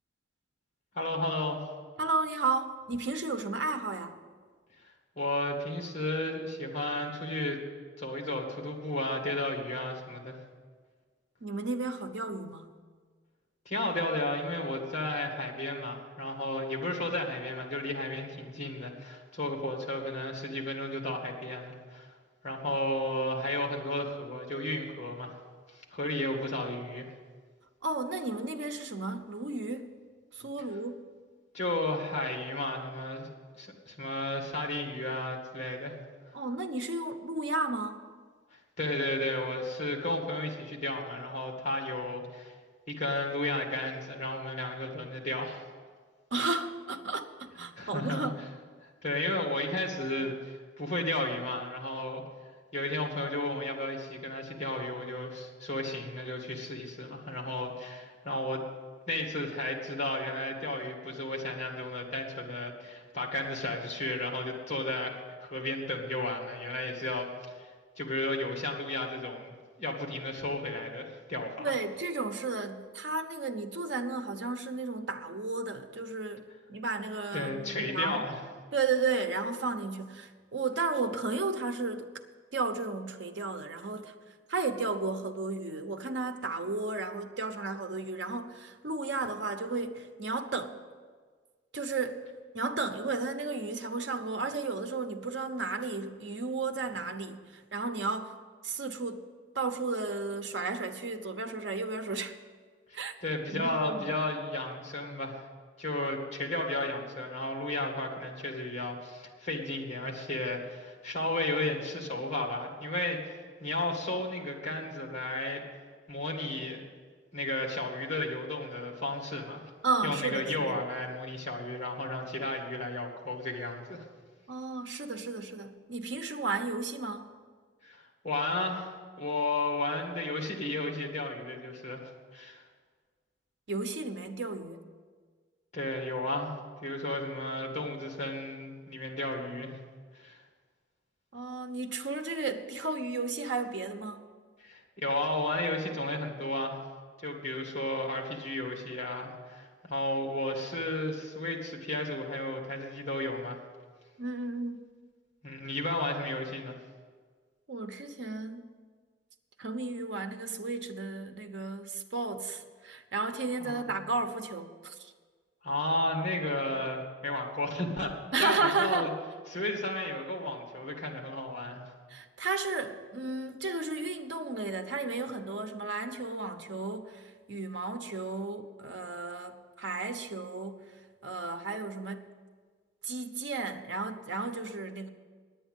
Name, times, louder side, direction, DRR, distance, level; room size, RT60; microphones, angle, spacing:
voice 1, 0.9-1.6 5.2-7.6 8.0-10.4 13.7-22.1 22.4-25.4 25.9-27.1 31.5-33.3 33.6-36.0 38.8-42.5 42.9-45.6 47.8-48.3 49.0-52.2 52.7-58.6 59.1-67.7 68.0-69.5 69.8-71.7 77.3-78.4 102.9-105.4 105.8-115.6 116.1-116.8 117.3-119.6 120.0-124.0 127.8-132.6 135.7-136.6 136.8-139.8 140.2-140.4 144.6-146.8 147.2-153.6 155.4-156.8 163.6-164.0 165.6-168.1 168.4-169.1 169.5-171.8, left 1 dB, 40° left, 2 dB, 2.1 m, -33 dB
voice 2, 2.0-4.2 11.4-12.7 27.8-29.9 30.3-31.0 36.3-38.0 46.3-48.4 71.6-76.4 76.7-78.3 78.7-82.1 82.5-84.1 84.5-90.8 91.7-92.3 92.5-98.3 98.6-99.2 99.5-102.4 102.9-103.1 103.5-104.1 119.8-120.8 124.5-127.3 133.7-134.9 141.3-144.2 154.2-154.9 157.7-158.7 159.6-165.1 168.3-169.1 172.1-180.9 181.2-182.2 183.0-185.1, right 3 dB, 80° right, 7 dB, 0.9 m, -33 dB
10.0 x 8.8 x 9.1 m, 1.5 s
head